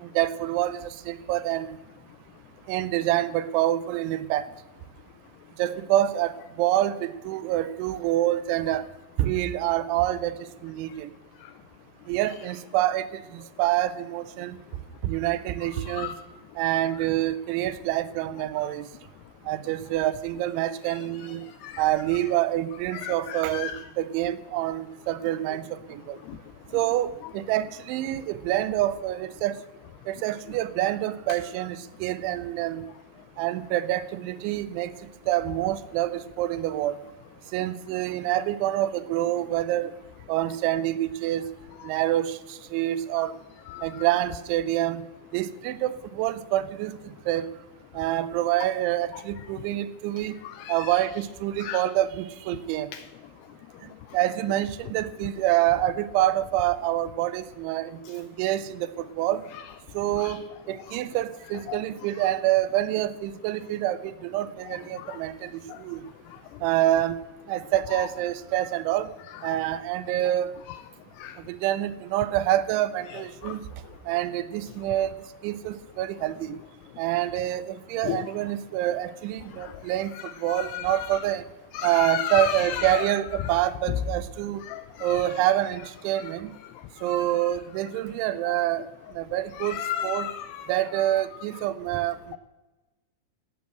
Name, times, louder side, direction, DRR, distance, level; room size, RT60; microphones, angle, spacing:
voice 1, 0.0-1.7 2.7-4.5 5.6-6.3 6.6-8.8 9.2-11.1 12.1-13.2 13.6-14.6 15.0-16.1 16.6-18.8 19.5-21.4 21.8-26.2 26.7-29.6 30.1-32.8 33.4-34.9 35.3-37.0 37.5-39.9 40.3-41.5 41.8-43.3 43.8-45.0 45.3-46.9 47.3-47.5 47.9-50.4 50.7-52.9 54.1-59.4 59.9-60.4 60.7-66.0 66.6-67.2 67.5-69.1 69.4-70.5 71.5-73.6 74.1-75.1 75.4-76.5 77.0-80.1 80.4-81.4 81.8-84.6 85.0-86.5 87.0-88.8 89.2-89.8 90.0-90.3 90.7-92.2, right 13 dB, 90° right, 16 dB, 3.1 m, -26 dB
voice 2, 15.8-16.2 20.9-21.0 21.2-21.8 22.9-23.8 26.3-26.4 43.7-44.0 50.4-50.9 51.6-51.8 52.9-53.0 60.2-60.4 61.7-61.8 65.0-65.2 65.7-65.8 69.5-69.6 70.7-70.8 71.2-71.4 73.4-73.6 78.0-78.3 79.6-79.8 80.2-81.2 81.7-83.1 84.6-85.3 87.1-87.2 89.6-90.7, left 11 dB, 85° left, 12 dB, 2.3 m, -34 dB
16.0 x 7.1 x 7.6 m, 1.1 s
omnidirectional pair, 5.3 m